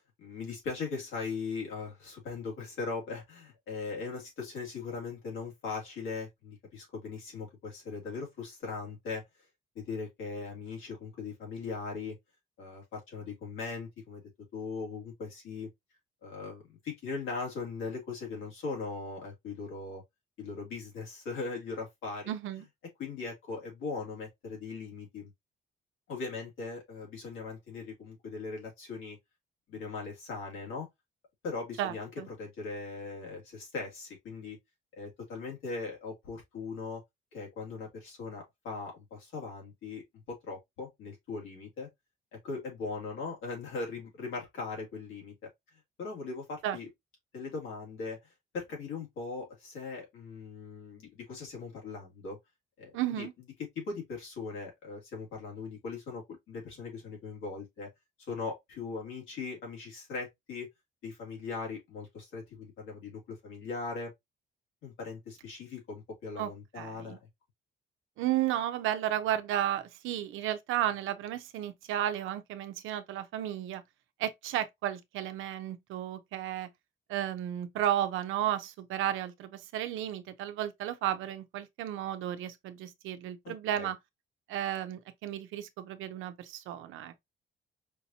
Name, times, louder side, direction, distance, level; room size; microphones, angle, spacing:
voice 1, 0.2-9.5 9.7-12.2 12.6-14.2 14.5-15.7 16.2-20.0 20.4-22.3 23.0-25.3 26.1-29.2 29.7-30.9 31.4-34.6 34.9-37.0 37.3-41.9 42.3-45.5 46.0-46.9 47.3-52.4 52.8-53.3 53.6-57.9 58.3-60.7 61.0-64.1 64.8-67.2 83.4-83.9, left 4 dB, 80° left, 2.4 m, -39 dB
voice 2, 22.3-22.6 31.8-32.3 46.6-46.8 52.9-53.3 66.4-66.5 66.8-67.2 68.2-73.8 74.2-76.7 77.1-84.0 84.5-87.2, right 12 dB, 90° right, 0.6 m, -33 dB
5.1 x 2.8 x 2.7 m
cardioid pair, 90°, 20 cm